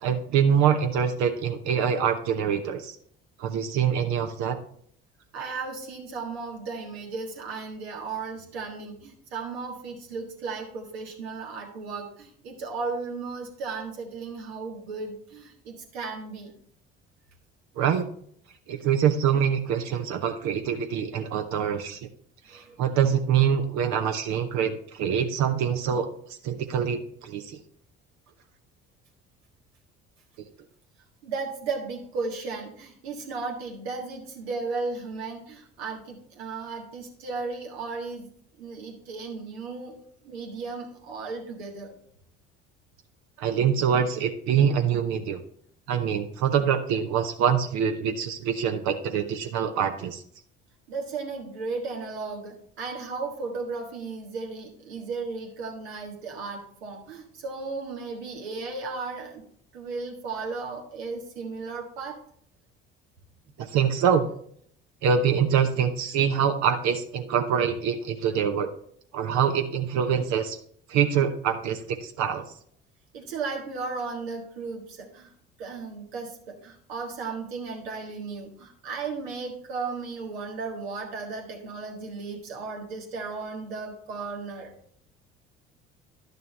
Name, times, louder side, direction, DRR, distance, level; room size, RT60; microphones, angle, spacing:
voice 1, 0.0-3.0 3.4-4.6 17.8-18.0 18.7-22.0 22.5-26.1 26.4-27.6 43.4-45.4 45.9-50.2 63.6-64.3 65.0-68.7 69.1-70.6 70.9-72.4, right 8 dB, 65° right, 6 dB, 0.8 m, -25 dB
voice 2, 5.3-16.5 22.5-22.8 31.2-38.3 38.6-39.9 40.2-41.9 50.9-59.4 59.7-62.2 73.1-75.3 75.6-84.7, right 4 dB, 85° right, 1 dB, 1.7 m, -35 dB
11.0 x 6.6 x 3.3 m, 0.62 s
hypercardioid pair, 60°, 31 cm